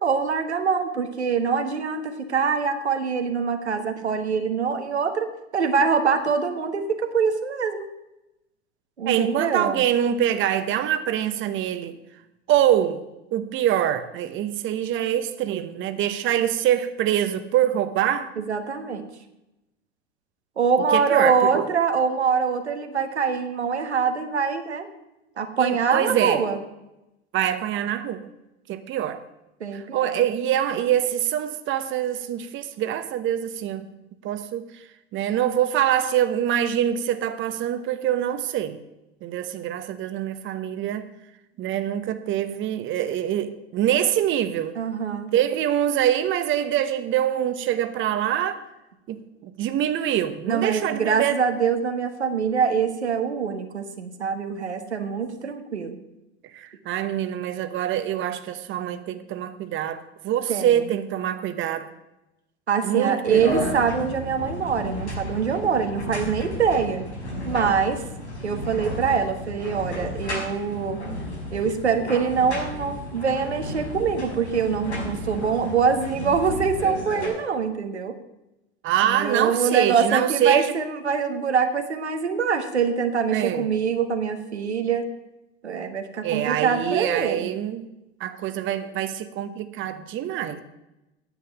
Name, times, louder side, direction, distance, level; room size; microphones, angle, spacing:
voice 1, 0.0-7.8 9.0-9.8 18.4-19.0 20.6-24.9 25.4-26.6 29.6-30.1 44.7-45.3 50.5-56.0 60.5-60.8 62.7-67.0 67.4-68.0 68.4-71.0 71.5-78.2 79.0-85.1 85.6-87.5, right 6 dB, 90° right, 1.4 m, -24 dB
voice 2, 9.1-12.0 12.5-13.0 13.3-18.3 20.9-21.7 25.6-26.4 27.3-28.3 28.7-29.2 29.7-33.8 34.2-34.8 35.1-38.8 39.2-41.1 41.6-44.8 45.3-48.6 49.1-51.4 56.5-61.9 62.8-63.6 78.8-80.8 83.3-83.7 86.2-87.9 88.2-90.6, right 11 dB, 40° right, 1.0 m, -24 dB
sound 1, 63.3-77.3, left 1 dB, 85° left, 5.0 m, -33 dB
10.0 x 7.5 x 8.8 m
hypercardioid pair, 85°, 32 cm